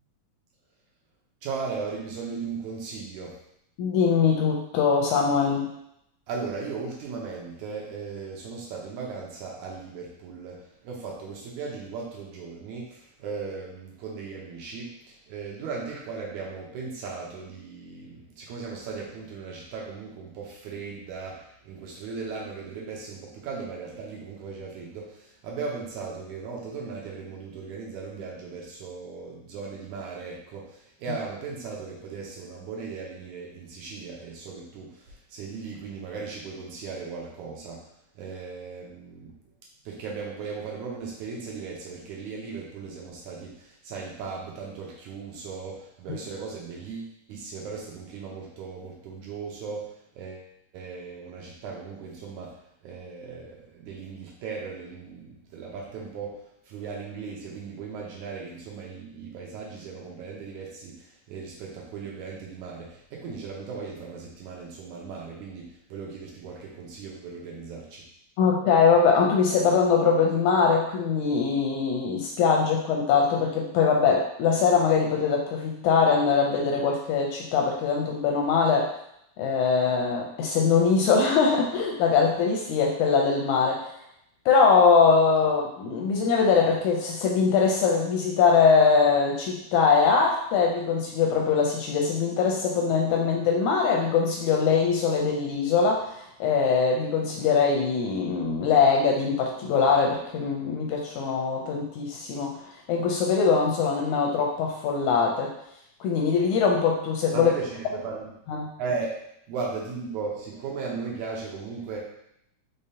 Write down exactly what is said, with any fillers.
Ciao Ale, avrei bisogno di un consiglio. Dimmi tutto, Samuel. Allora, io ultimamente eh, sono stato in vacanza a Liverpool e ho fatto questo viaggio di quattro giorni ehm, con degli amici, eh, durante il quale abbiamo pensato di, siccome siamo stati appunto in una città comunque un po' fredda, in questo periodo dell'anno che dovrebbe essere un po' più caldo, ma in realtà lì comunque faceva freddo, abbiamo pensato che una volta tornati avremmo dovuto organizzare un viaggio verso zone di mare, ecco, e avevamo pensato che potesse essere una buona idea venire in Sicilia e so che tu sei di lì, quindi magari ci puoi consigliare qualcosa. Ehm, perché abbiamo, vogliamo fare proprio un'esperienza diversa, perché lì a Liverpool siamo stati, sai, in pub, tanto al chiuso, abbiamo visto le cose bellissime, però è stato un clima molto, molto uggioso, eh, è una città comunque, insomma, eh, dell'Inghilterra, del- della parte un po' fluviale inglese, quindi puoi immaginare che insomma i, i paesaggi siano completamente diversi eh, rispetto a quelli ovviamente di mare. E quindi c'era venuta voglia di fare una settimana insomma al mare, quindi volevo chiederti qualche consiglio per organizzarci. Ok, vabbè, ma tu mi stai parlando proprio di mare, quindi spiagge e quant'altro, perché poi vabbè, la sera magari potete approfittare e andare a vedere qualche città, perché tanto bene o male, eh, essendo un'isola, la caratteristica è quella del mare. Però mh, bisogna vedere perché se, se vi interessa visitare città e arte, vi consiglio proprio la Sicilia. Se vi interessa fondamentalmente il mare, vi consiglio le isole dell'isola. Eh, vi consiglierei mh, le Egadi in particolare perché mi mi piacciono tantissimo e in questo periodo non sono nemmeno troppo affollate. Quindi mi devi dire un po' tu se Ma a me volete. piacerebbe fare... Eh, guarda, ti dico, siccome a noi piace comunque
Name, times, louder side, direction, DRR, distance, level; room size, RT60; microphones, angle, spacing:
voice 1, 1.4-3.4 6.3-37.8 38.2-39.3 39.9-49.9 50.1-50.5 50.7-52.6 52.8-68.0 107.3-108.3 108.8-109.2 109.5-112.0, right 5 dB, 75° right, -3 dB, 2.1 m, -37 dB
voice 2, 3.8-5.7 68.4-78.9 79.4-83.9 84.5-102.6 102.9-105.5 106.0-107.5 108.5-108.7, left 5 dB, 80° left, 0 dB, 1.8 m, -22 dB
5.5 x 3.5 x 2.7 m, 0.76 s
omnidirectional pair, 3.7 m